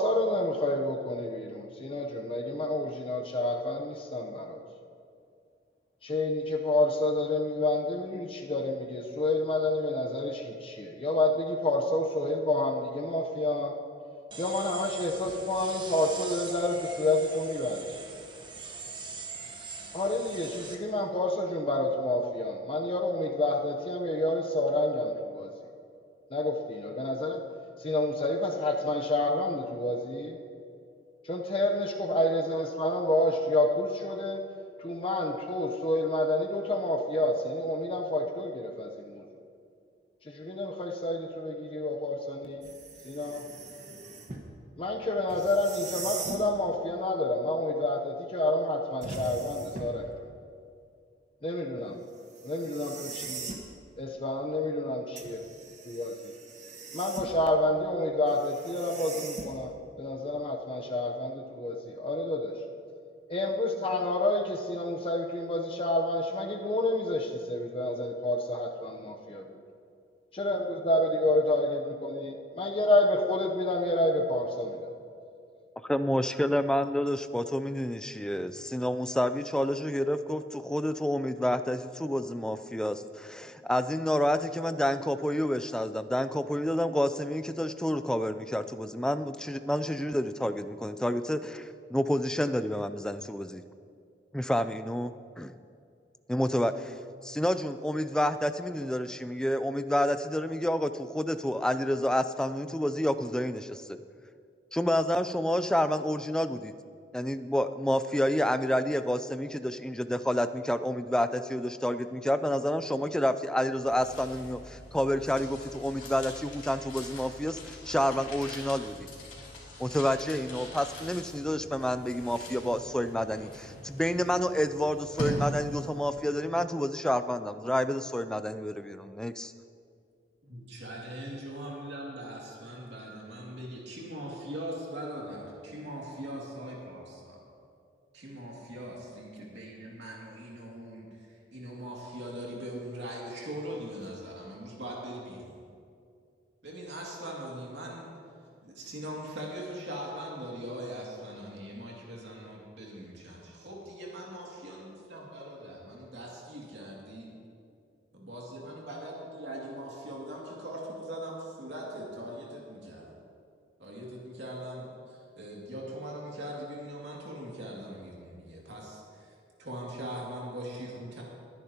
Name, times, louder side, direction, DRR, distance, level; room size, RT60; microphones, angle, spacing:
voice 1, 0.0-4.6 6.0-13.7 14.4-17.9 19.9-25.5 26.3-27.4 27.8-30.4 31.2-34.4 34.8-39.2 40.3-42.6 43.0-43.4 44.8-50.1 51.4-52.0 52.4-53.5 54.0-55.5 55.9-56.3 56.9-62.5 63.3-69.5 70.4-74.9, left 1 dB, 30° left, 2 dB, 0.8 m, -29 dB
sound 1, 14.3-20.8, right 4 dB, 25° right, 1.1 m, -42 dB
sound 2, 42.6-44.5 45.3-46.5 49.0-50.1 52.3-53.7 55.2-57.5 58.3-59.8, right 4 dB, 45° right, 1.3 m, -41 dB
voice 2, 75.9-93.6 94.3-95.5 96.3-96.9 97.2-104.0 104.7-106.7 107.1-119.1 119.8-129.5, equal, 5° left, 11 dB, 0.3 m, -29 dB
sound 3, 113.5-126.1, equal, 50° left, 2.9 m, -41 dB
voice 3, 130.4-137.4 138.1-145.6 146.6-148.1 148.6-157.3 158.1-163.1 163.8-171.2, equal, 85° right, -3 dB, 2.3 m, -41 dB
23.0 x 10.5 x 2.9 m, 2.4 s
head